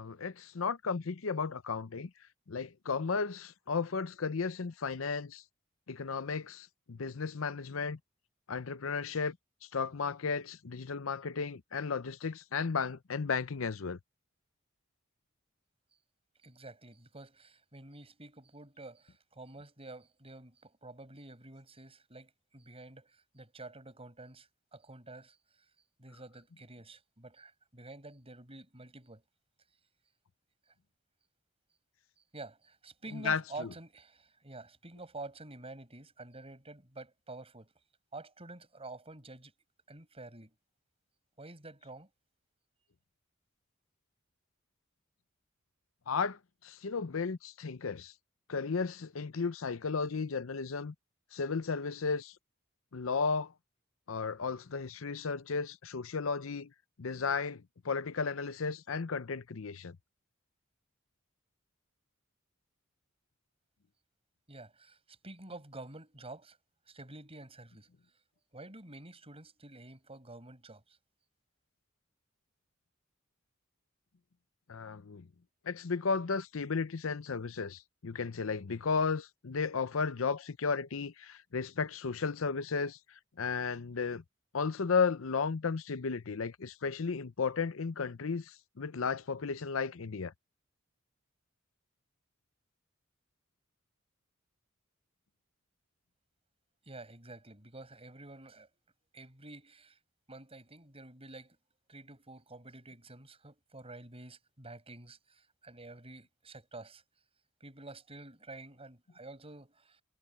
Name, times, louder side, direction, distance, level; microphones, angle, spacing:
voice 1, 0.0-2.1 2.5-5.4 5.9-8.0 8.5-9.4 9.6-14.0 33.1-33.7 46.1-48.1 48.5-50.9 51.3-52.3 52.9-53.5 54.1-56.7 57.0-60.0 74.7-75.3 75.6-84.2 84.5-90.3, left 5 dB, 75° left, 0.7 m, -34 dB
voice 2, 16.4-25.4 26.0-29.2 32.3-37.7 38.1-39.5 39.9-40.5 41.4-42.1 64.5-66.6 66.9-67.9 68.5-71.0 96.9-98.7 99.1-100.0 100.3-101.6 101.9-107.0 107.6-110.0, right 2 dB, 30° right, 6.9 m, -49 dB
head